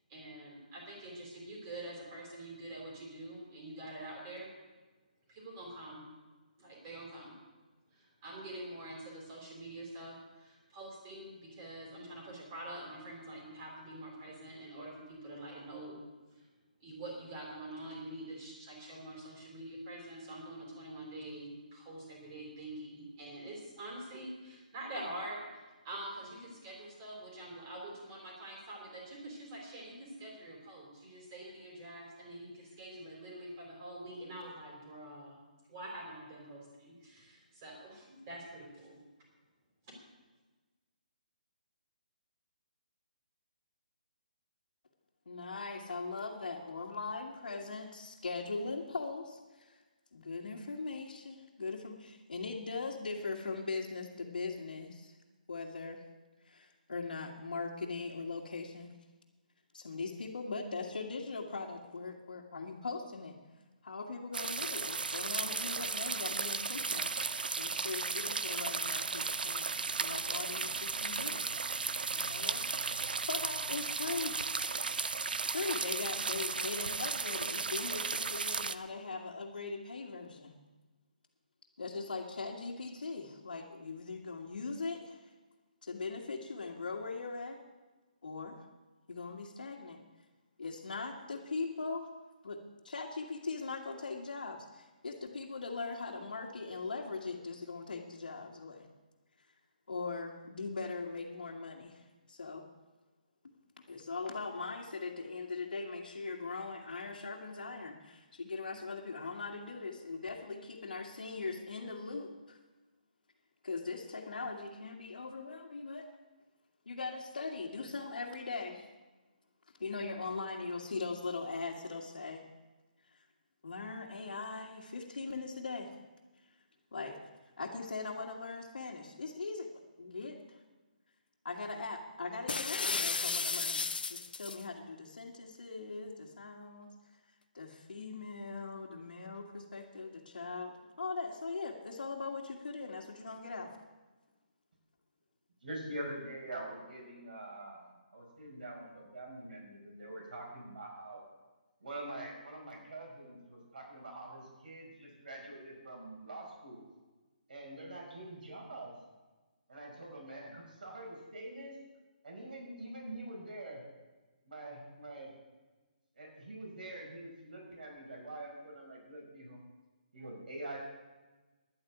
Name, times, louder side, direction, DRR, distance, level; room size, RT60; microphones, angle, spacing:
voice 1, 0.1-4.5 5.3-6.0 6.6-7.4 7.9-16.0 16.3-16.5 16.8-35.4 35.7-39.0, right 1 dB, 20° right, -1 dB, 3.7 m, -46 dB
voice 2, 45.3-49.7 50.1-55.1 55.5-56.0 56.4-58.9 59.7-63.4 63.8-69.7 70.0-71.5 72.1-72.6 73.3-74.4 75.5-80.5 81.8-85.3 85.8-87.6 88.2-88.6 89.1-90.0 90.6-92.1 92.4-92.6 92.8-98.9 99.9-102.6 103.9-112.6 113.6-116.1 116.9-118.9 119.8-122.4 123.6-125.9 126.9-127.2 127.6-129.7 130.0-130.6 131.4-136.9 137.5-143.7, left 4 dB, 75° left, -4 dB, 1.8 m, -40 dB
sound 1, 64.3-78.8, right 4 dB, 85° right, 0.7 m, -35 dB
sound 2, 132.5-134.6, left 4 dB, 90° left, 0.9 m, -33 dB
voice 3, 145.6-151.2 151.8-156.8 157.5-158.9 159.7-161.7 162.2-163.8 164.5-165.3 166.1-169.6 170.1-170.8, right 1 dB, 70° right, 0 dB, 5.0 m, -45 dB
11.0 x 8.8 x 9.2 m, 1.2 s
hypercardioid pair, 175°, 5 cm